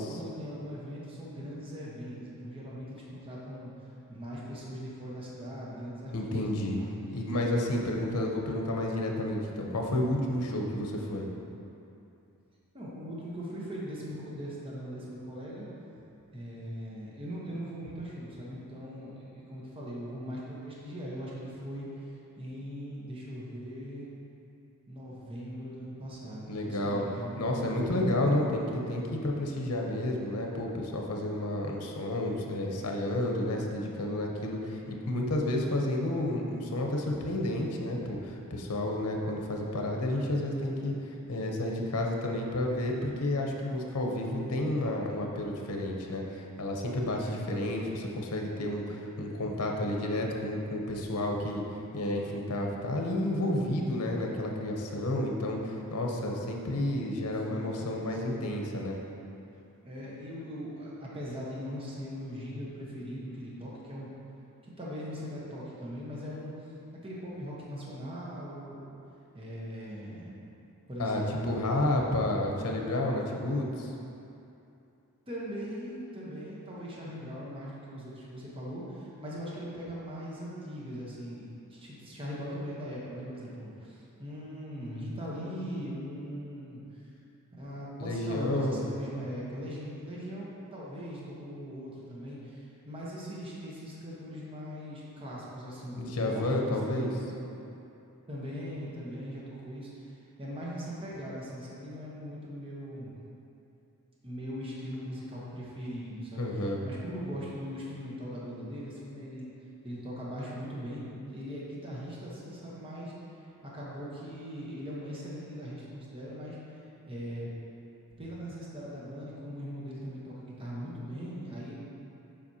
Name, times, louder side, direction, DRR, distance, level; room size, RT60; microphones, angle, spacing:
voice 1, 0.0-3.7 4.1-6.4 6.8-6.9 10.4-10.6 12.7-15.7 16.3-24.1 24.9-27.9 33.2-33.8 47.2-47.5 57.5-58.3 59.8-64.1 64.6-66.5 67.0-68.9 69.3-70.3 70.9-71.8 75.3-86.8 87.5-97.2 98.3-99.9 100.4-103.1 104.2-109.5 109.8-113.1 113.6-116.8 117.1-117.5 118.2-121.8, equal, 25° right, -6 dB, 1.0 m, -40 dB
voice 2, 6.1-6.8 7.1-11.3 26.5-27.0 27.3-41.0 41.3-51.6 51.9-59.0 71.0-73.9 88.0-88.9 96.0-97.1 106.4-106.8, left 1 dB, 90° left, 0 dB, 0.8 m, -31 dB
7.6 x 5.0 x 2.8 m, 2.7 s
head